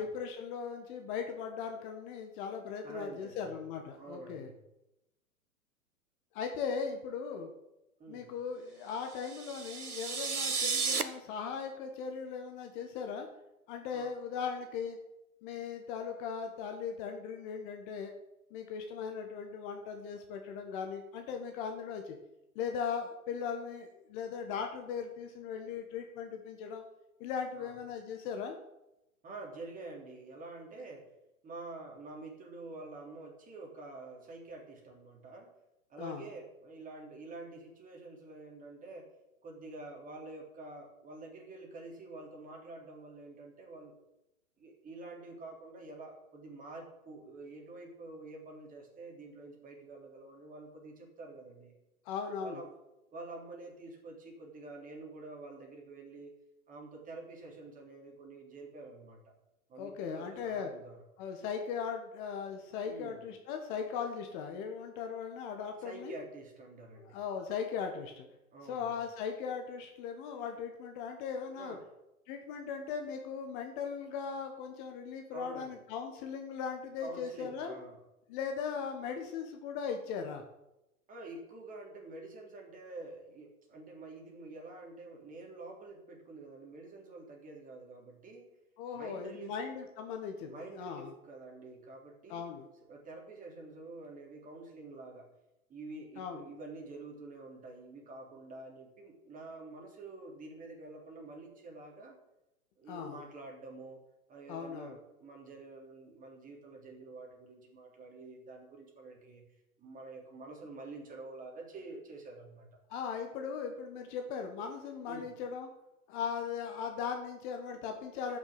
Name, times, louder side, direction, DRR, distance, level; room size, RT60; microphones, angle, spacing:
voice 1, 0.0-4.5 6.3-7.5 8.1-13.3 13.7-15.0 15.4-18.1 18.5-22.2 22.5-26.8 27.2-28.5 36.0-36.3 52.0-52.6 59.8-60.7 61.2-66.2 67.0-68.3 68.7-71.8 72.3-77.7 78.3-80.4 88.8-91.1 92.3-92.6 96.2-96.4 102.9-103.3 104.5-105.0 112.9-115.7 116.1-118.4, left 6 dB, 35° left, 5 dB, 1.5 m, -38 dB
voice 2, 2.8-3.6 4.0-4.5 8.0-8.3 13.9-14.1 27.6-27.8 29.2-31.1 31.4-35.5 35.9-39.1 39.4-43.9 44.6-51.7 52.4-52.7 53.1-56.3 56.7-59.3 59.7-61.0 62.9-63.2 65.8-67.2 68.5-68.9 71.5-71.8 75.3-75.8 77.0-78.0 81.1-88.5 88.9-89.5 90.5-92.4 92.9-95.3 95.7-102.2 102.8-104.0 104.3-109.4 109.8-112.7 115.1-115.3, right 3 dB, 20° right, 0 dB, 3.5 m, -48 dB
sound 1, 9.1-11.0, right 5 dB, 90° right, 1.1 m, -33 dB
12.5 x 6.4 x 8.7 m, 0.91 s
figure-of-eight pair, 110°, 43 cm